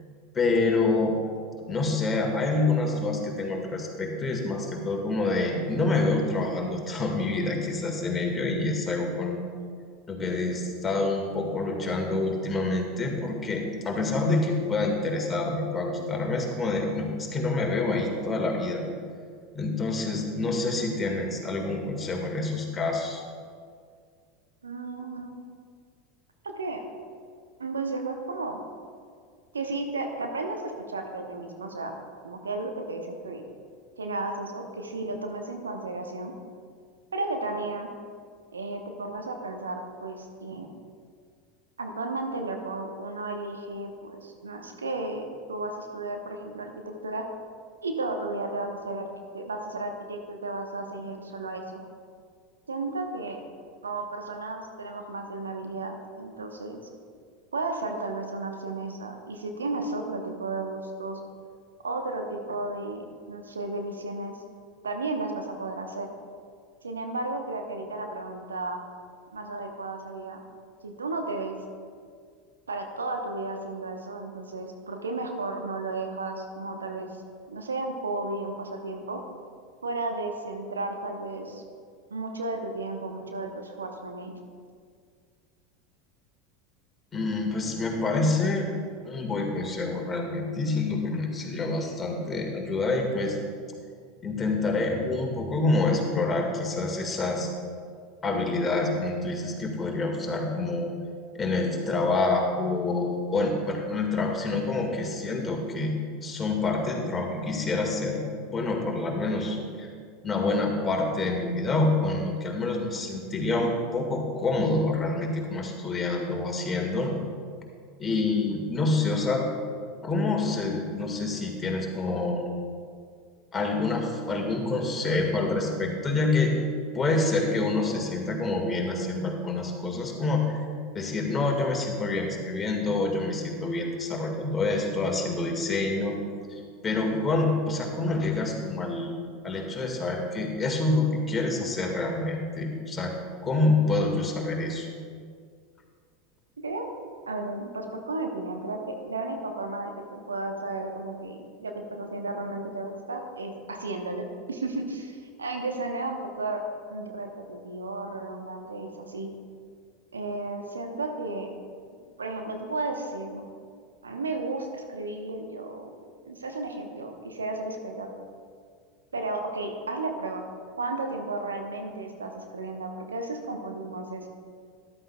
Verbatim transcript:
pero no sé, hay algunas dudas que tengo al respecto y es más que todo como de, no me veo trabajando toda mi vida quizás en ello y es algo con lo que he estado un poco luchando últimamente porque a pesar de que pueda interesarme, pueda gustarme, es como de, no, es que no me veo ahí toda la vida. Entonces, no sé si tienes algún consejo en esos casos. Creo que un consejo es como que si te, te aprendes a escucharte a ti mismo, o sea, como que algo que te dice que, que no hagas eso, que sí lo tomes en consideración, pero que también eh, te pongas a pensar, pues, que actualmente luego uno elige, pues, no es que tú vas a estudiar, por ejemplo, arquitectura y toda tu vida te vas a hacer arquite- vas a ser arquitecto y te vas a ceñir solo a eso. Siento que como personas tenemos más de una habilidad, entonces puede ser tal vez una opción esa. Y si tienes otro tipo de gustos, otro tipo de, no sé, de visiones, también las vas a poder hacer. Sin embargo, creo que ahorita la pregunta más adecuada sería, si tú no te ves para toda tu vida haciendo eso, entonces, ¿por qué mejor no lo dejas como tal vez, no sé, un hobby, un pasatiempo, fuera de centrar tal vez mucho de tu tiempo, mucho de tu esfuerzo en ello? Mm, pues me parece un buen consejo realmente y siento que me sería bastante ayuda y pues intentaré un poco como explorar quizás esas habilidades, como tú dices, que podría usar como en el trabajo, o bueno, pero no en el trabajo, sino como que siento que son parte del trabajo que quisiera hacer, bueno, por lo menos una buena parte de mi vida, o con lo que al menos me sentiría un poco cómodo realmente como estudiando o haciendo. Y no sé, o sea, ¿cómo se, no sé si tienes como alguna, algún consejo al respecto, ya que puede ser que uno se sienta como bien haciendo algunas cosas, como decir, no, yo me siento bien escribiendo, o yo me siento bien desarrollando esto, haciendo diseño, pero cuando, o sea, cuando llegas como al, al hecho de saber que eso es lo que quieres hacer realmente, o sea, ¿cómo puedo yo saber eso? Creo, a ver, respecto a mi opinión, creo que la única forma de que tú puedas saber como que lo que estás haciendo realmente te gusta es haciéndolo. Aunque suene un poco mm, repetitivo o redundante, es así. Eh, siento que, por ejemplo, tú puedes decir, no, a mí me gusta escribir, yo, este es un ejemplo, quisiera ser escritor, pero ok, haz la prueba. ¿Cuánto tiempo realmente estás escribiendo? Porque eso es confundir.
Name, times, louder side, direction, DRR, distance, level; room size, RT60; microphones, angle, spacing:
voice 1, 0.3-1.1 1.7-9.4 10.1-18.8 19.5-23.2 87.1-88.6 89.0-93.4 94.2-97.5 98.2-100.9 101.3-105.9 106.2-108.2 108.5-109.9 110.2-117.1 118.0-119.5 120.0-122.5 123.5-126.5 126.9-130.6 130.9-136.2 136.5-139.2 139.4-143.1 143.4-144.9, left 3 dB, 20° left, 2 dB, 1.7 m, -27 dB
voice 2, 24.6-25.4 26.4-26.9 27.6-28.6 29.5-32.0 32.2-33.4 34.0-36.3 37.1-37.9 38.5-40.7 41.8-47.3 47.8-49.1 49.3-51.8 52.7-53.4 53.8-56.8 57.5-61.2 61.8-64.4 64.8-66.1 66.8-68.8 69.3-70.4 70.8-71.6 72.7-77.1 77.5-79.2 79.8-81.6 82.1-84.3 146.6-146.9 147.3-156.6 156.9-159.3 160.1-161.5 162.2-163.4 164.0-165.9 166.3-168.1 169.1-170.4 170.8-174.3, right 2 dB, 80° right, 4 dB, 0.9 m, -33 dB
13.0 x 11.5 x 2.3 m, 2.1 s
figure-of-eight pair, 80°, 0 cm